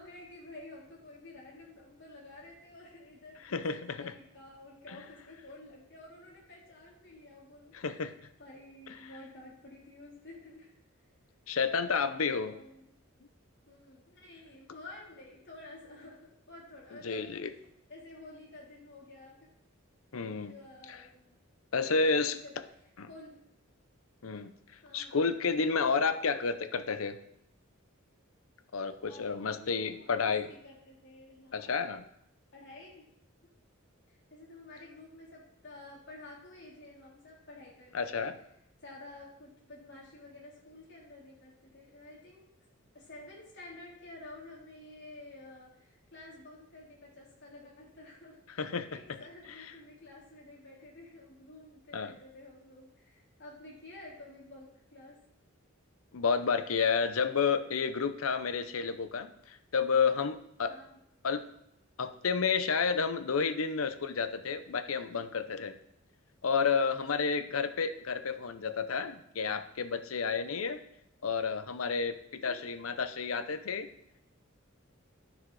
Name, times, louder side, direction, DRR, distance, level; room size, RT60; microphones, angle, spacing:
voice 1, 0.0-8.0 8.4-10.7 12.5-12.8 13.7-17.4 17.9-19.4 20.4-21.4 21.8-22.6 23.1-23.4 24.8-25.8 29.1-31.8 32.5-33.1 34.1-38.3 38.8-42.5 42.9-55.2 60.6-61.0 66.8-67.4 72.5-72.7, left 2 dB, 55° left, -4 dB, 3.4 m, -51 dB
voice 2, 3.5-4.1 7.7-8.1 11.5-12.6 17.0-17.5 20.1-20.5 21.7-22.3 23.0-23.1 24.2-24.5 24.9-27.2 28.7-30.5 31.5-32.0 37.9-38.4 48.6-49.2 51.9-52.1 56.1-60.7 61.2-61.4 62.0-65.7 66.4-70.8 71.2-73.9, left 5 dB, 80° left, 11 dB, 0.7 m, -30 dB
10.5 x 6.2 x 4.8 m, 0.76 s
head